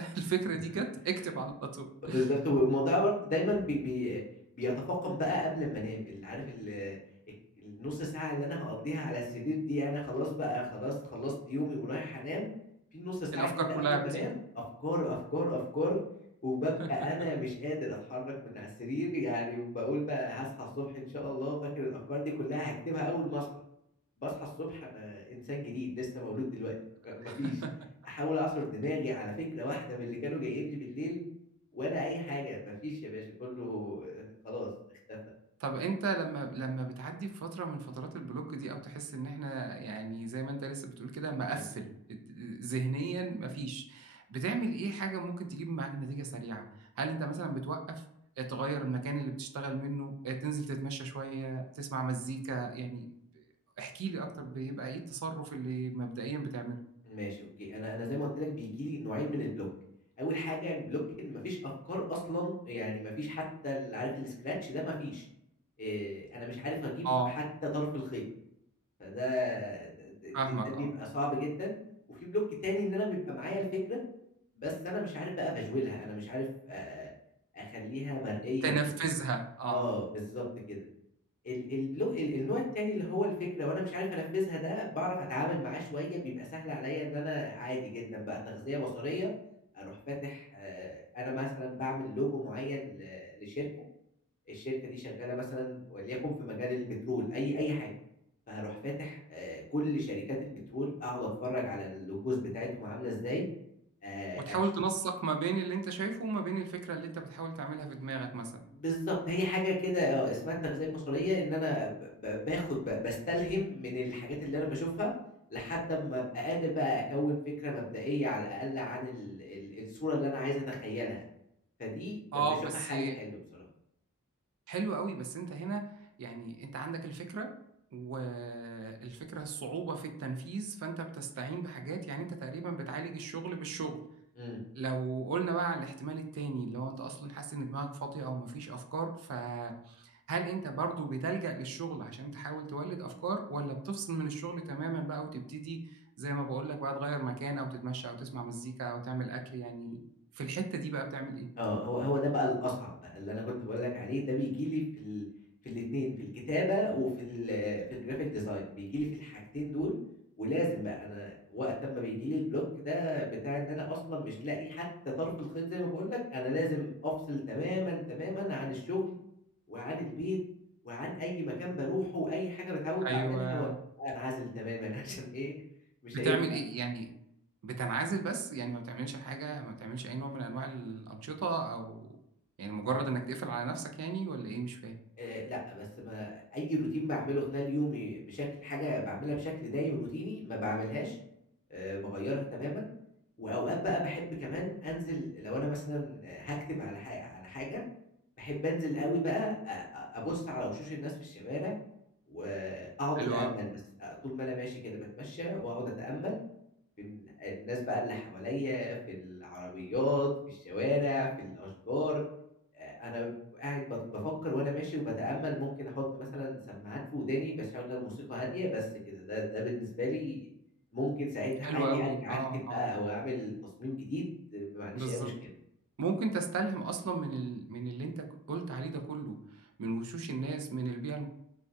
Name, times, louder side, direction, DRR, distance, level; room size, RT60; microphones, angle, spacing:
voice 1, 0.0-2.2 13.3-14.2 16.8-16.9 27.2-27.7 35.6-48.0 48.4-53.1 53.8-56.8 67.0-67.3 70.3-70.9 78.6-79.9 104.4-108.7 122.3-123.2 124.7-125.9 126.2-127.5 127.9-134.0 134.8-145.8 146.2-150.0 150.4-151.5 173.0-173.8 176.1-177.1 177.6-182.1 182.6-185.0 203.2-203.5 221.6-222.8 224.9-225.3 226.0-231.3, right 4 dB, 75° right, 5 dB, 0.4 m, -35 dB
voice 2, 2.0-4.2 4.6-4.7 5.0-7.0 7.6-12.5 12.9-13.5 13.9-14.3 14.8-16.0 16.4-23.5 24.2-26.7 27.0-27.6 28.1-31.2 31.7-34.7 41.5-41.6 57.1-59.6 60.2-61.6 61.8-65.2 65.8-67.3 67.7-68.2 69.0-71.7 72.1-74.0 74.5-77.1 77.5-78.7 79.7-80.8 81.4-89.3 89.7-93.7 94.5-97.9 98.5-103.5 104.0-104.6 108.7-115.1 115.5-121.2 121.8-123.6 134.4-134.6 151.6-155.2 155.6-160.0 160.4-164.8 165.2-169.2 169.7-170.4 170.8-173.7 174.0-175.5 176.0-176.4 185.2-191.2 191.7-192.9 193.4-197.8 198.4-201.7 202.3-206.4 207.0-212.2 212.7-220.5 220.9-222.4 222.7-223.5 223.8-225.3, left 1 dB, 35° left, -2 dB, 0.6 m, -35 dB
2.3 x 2.1 x 2.6 m, 0.74 s
head